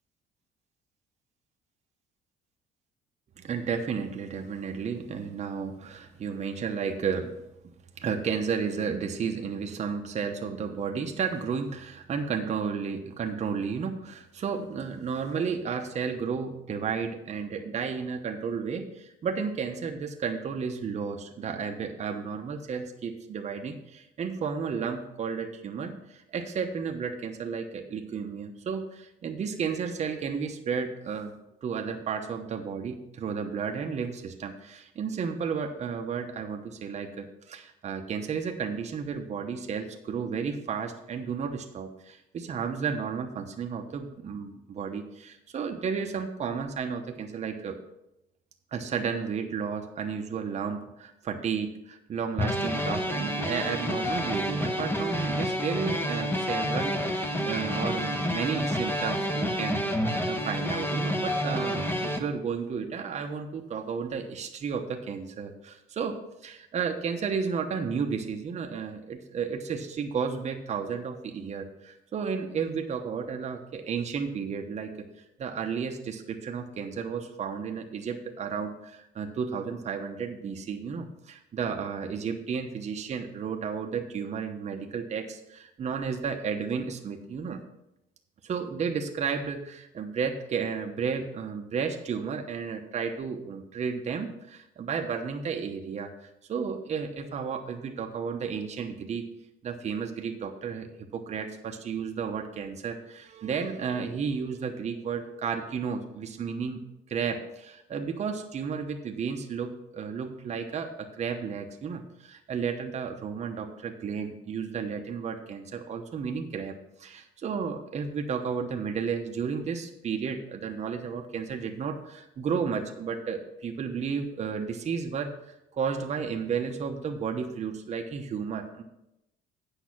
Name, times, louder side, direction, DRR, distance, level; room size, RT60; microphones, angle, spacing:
voice 1, 3.4-7.4 8.0-31.3 31.6-47.8 48.7-59.8 60.3-66.2 66.4-75.1 75.4-87.6 88.4-99.2 99.6-106.8 107.1-128.8, right 6 dB, 40° right, 4 dB, 1.0 m, -33 dB
sound 1, 52.4-62.2, equal, 15° left, 1.1 m, -29 dB
8.4 x 5.7 x 5.9 m, 0.87 s
cardioid pair, 110°, 17 cm